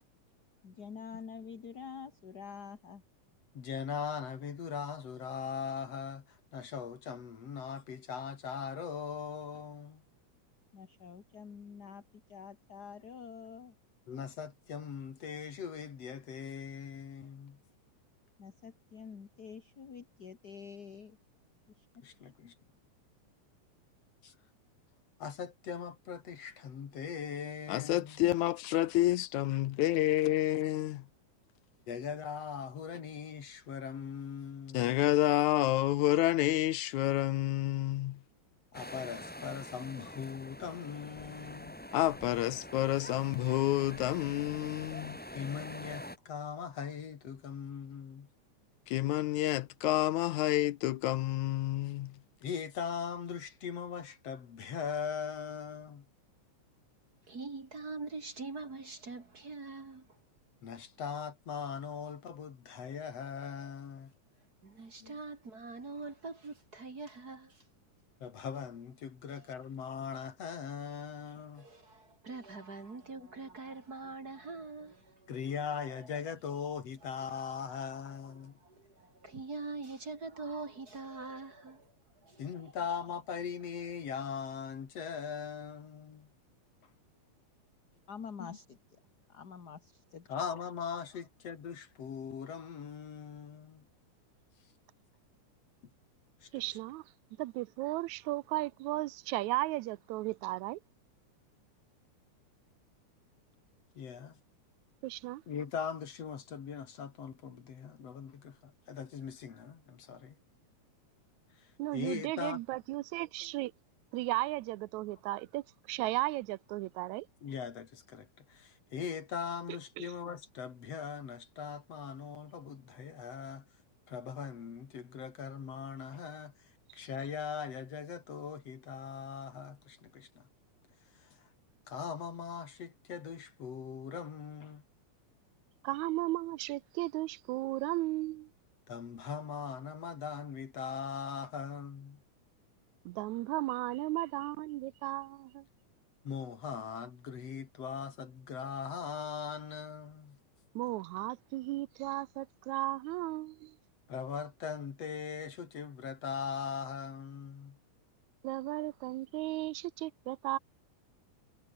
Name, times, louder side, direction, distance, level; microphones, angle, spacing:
voice 1, 0.6-3.0 10.7-12.0 12.3-13.7 18.4-21.2 88.1-88.8 89.3-90.3, left 6 dB, 35° left, 2.1 m, -47 dB
voice 2, 3.5-10.0 14.1-17.6 22.0-22.5 24.2-24.3 25.2-28.2 31.9-35.0 38.7-41.8 45.3-48.3 52.4-56.1 60.6-64.1 65.0-65.1 68.2-71.7 75.3-78.6 82.4-86.3 88.4-88.6 90.3-93.8 96.4-96.6 104.0-104.4 105.5-110.4 111.6-112.6 117.4-123.6 124.1-126.5 126.9-130.5 131.1-131.5 131.9-134.8 138.9-142.2 146.2-150.4 154.1-157.8, left 7 dB, 55° left, 3.2 m, -40 dB
voice 3, 27.7-31.0 34.7-38.2 41.9-45.2 48.9-52.1, left 15 dB, 80° left, 2.1 m, -29 dB
sound 1, 38.7-46.2, left 1 dB, 5° left, 1.6 m, -46 dB
voice 4, 57.3-60.2 64.6-67.6 69.3-69.5 71.6-75.3 75.9-76.1 77.0-77.8 78.3-81.9 82.2-82.7, right 3 dB, 30° right, 3.0 m, -44 dB
voice 5, 96.5-97.0 97.4-100.8 105.0-105.4 111.8-113.7 114.1-117.3 120.0-120.1 135.8-138.5 143.1-145.7 150.8-153.8 158.4-160.6, right 18 dB, 75° right, 1.9 m, -35 dB
omnidirectional pair, 3.5 m